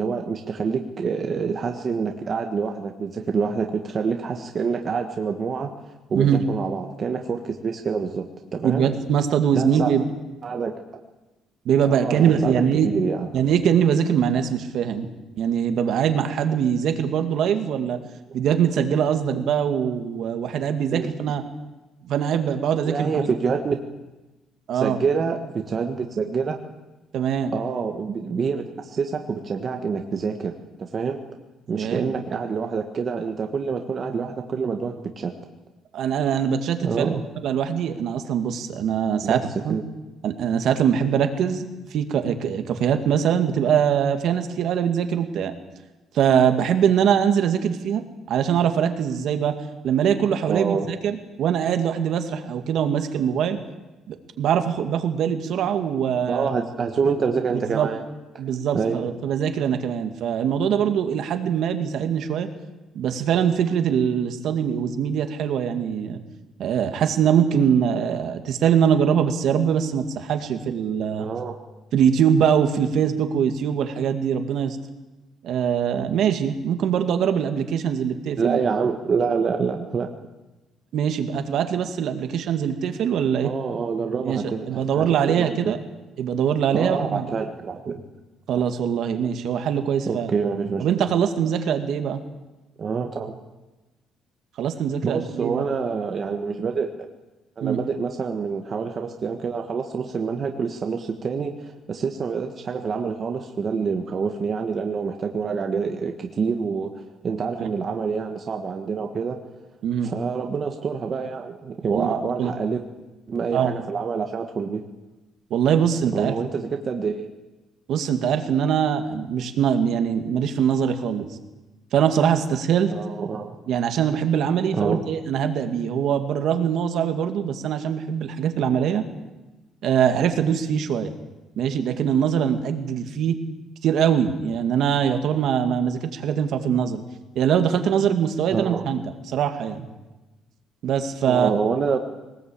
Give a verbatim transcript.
هو مش تخلّيك آآ حاسس إنّك قاعد لوحدك بتذاكر لوحدك، بتخلّيك حاسس كإنّك قاعد في مجموعة وبتذاكروا مع اهم. بعض، كإنّك في workspace كده بالضبط، أنت فاهم؟ وفيديوهات mastered ده with me بيب هتساعدك بيبقى بقى كإنّي آه، ب هتساعدك يعني كتير إيه يعني. يعني إيه كإنّي باذاكر مع ناس مش فاهم؟ يعني بابقى قاعد مع حد بيذاكر برضه live والّا فيديوهات متسجّلة قصدك بقى وواحد قاعد بيذاكر فأنا فأنا قاعد ب باقعد لأ، أذاكر هي معاه؟ فيديوهات آه. متسجّلة فيديوهات متسجّلة تمام. آه، ب هي بتحسّسك وبتشجّعك إنّك تذاكر، أنت فاهم؟ مش تمام. كإنّك قاعد لوحدك كده، أنت كل ما تكون قاعد لوحدك كل ما دماغك بتشتّت. أنا أنا أنا باتشتت فعلًا لمّا آه. بابقى لوحدي، أنا أصلًا بُص أنا ساعات بس أصلًا كده. أنا أنا ساعات لمّا باحب أركّز في ك ك كافيهات مثلًا بتبقى فيها ناس كتير قاعدة بتذاكر وبتاع، فباحب إن أنا أنزل أذاكر فيها علشان أعرف أركّز إزاي بقى، لمّا ألاقي كُلّه حواليّا آه. بيذاكر وأنا قاعد لوحدي باسرح أو كده وماسك الموبايل، ب باعرف آخُ باخُد بالي بسرعة و آه، هت هتقوم أنت مذاكر أنت بالضبط، كمان. بالضبط، ف أيوه. فباذاكر أنا كمان، فالموضوع ده برضه إلى حدٍ ما بيساعدني شوية، بس فعلًا فكرة الstudy with me ديّة حلوة يعني آآ حاسس إنّها ممكن تستاهل إن أنا أجرّبها، بس يا رب بس ما تسَحّلش في ال آه. في اليوتيوب بقى وفي الفيسبوك ويوتيوب والحاجات دي ربنا يستر. آآ ماشي، ممكن برضه أجرّب الapplications اللي لأ بتقفل يا عم، لا، لا، لأ، لأ. ماشي، يبقى تبعت لي بس الapplications اللي بتقفل والّا إيه؟ آه، آه، جرّبها ماشي، هت ابقى دَوّر لي عليها هتفرق كده، معاك. يبقى دَوّر لي عليها آه، و هابعتها لك، هابعتها لك. خلاص والله ماشي، هو حَل كويس فعلًا. أوكي، ما فيش طَب أنت مشكلة. خلّصت مذاكرة قد إيه بقى؟ آه طبعًا. خلّصت مذاكرة قد بُص، إيه هو بقى؟ أنا يعني مش بادئ أنا إمم. بادئ مثلًا من حوالي خَمَس أيام كده، أنا خلّصت نُص المنهج ولسه النُص التاني، بس لسه ما بدأتش حاجة في العملي خالص وده اللي مخوّفني يعني، لإنه محتاج مراجعة ج كتير وأنت عارف إن العملي يعني صعب عندنا وكده، اهم. فربنا يسترها بقى يعني وأ وألحق ألِم أي حاجة آه. في العمل عشان أدخل بيها. والله بُص أنت آه، عارف وأنت ذاكرت قد إيه؟ بُص أنت عارف إن أنا مش ن يعني ما ليش في النظري خالص، فأنا بصراحة آه، استسهلت آه. يعني عشان أنا باحب العملي فقُلت آه. إيه، أنا هابدأ بيه، هو بالرغم إن هو صعب برضه، بس أنا عشان باحب الحاجات العملية آآ عرفت أدوس فيه شوية ماشي، لكن النظري أنا مأجّل فيه كتير أوي، يعني أنا يعتبر ما ما ما ذاكرتش حاجة تنفع في النظري، يعني لو دخلت نظري بمستواي ده أنا مش آه. هانجح بصراحة يعني. بس ف آه، هو أنا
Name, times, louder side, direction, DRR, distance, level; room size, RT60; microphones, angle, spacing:
voice 1, 0.0-5.7 6.1-8.9 9.5-9.9 10.4-10.7 11.8-13.3 20.9-21.1 22.9-23.8 24.7-26.7 27.5-31.2 31.7-35.3 36.8-37.2 39.2-39.4 39.7-39.8 50.5-50.9 56.3-58.0 58.7-59.0 71.2-71.6 78.4-80.1 83.4-85.8 86.7-88.0 90.1-91.1 92.8-93.4 95.0-96.9 97.6-106.9 107.2-109.4 110.0-112.8 113.3-114.8 116.1-117.3 122.9-123.5 124.7-125.0 138.5-138.9 141.3-142.0, right 5 dB, 30° right, 3 dB, 1.5 m, -26 dB
voice 2, 8.6-10.0 11.7-12.9 13.3-15.1 15.4-18.0 18.3-21.4 22.0-23.3 24.7-25.0 27.1-27.5 31.8-32.0 35.9-37.1 37.4-39.8 40.2-41.6 41.9-45.5 46.1-48.0 48.3-49.5 49.8-53.6 54.1-56.5 57.7-57.9 58.4-62.5 62.9-66.2 66.6-71.3 71.9-74.8 75.4-78.6 80.9-83.5 84.2-84.4 84.7-85.8 86.2-87.3 88.5-90.3 90.8-92.2 94.6-95.7 97.6-97.8 107.6-107.7 109.8-110.1 111.9-112.1 112.4-112.5 113.5-113.7 115.5-116.3 117.9-121.2 121.9-123.0 123.7-129.0 129.8-131.1 131.6-133.4 133.8-137.0 137.4-139.0 139.3-139.9 140.8-141.5, right 8 dB, 55° right, 7 dB, 2.1 m, -22 dB
22.5 x 19.5 x 8.7 m, 1.1 s
cardioid pair, 180°, 0 cm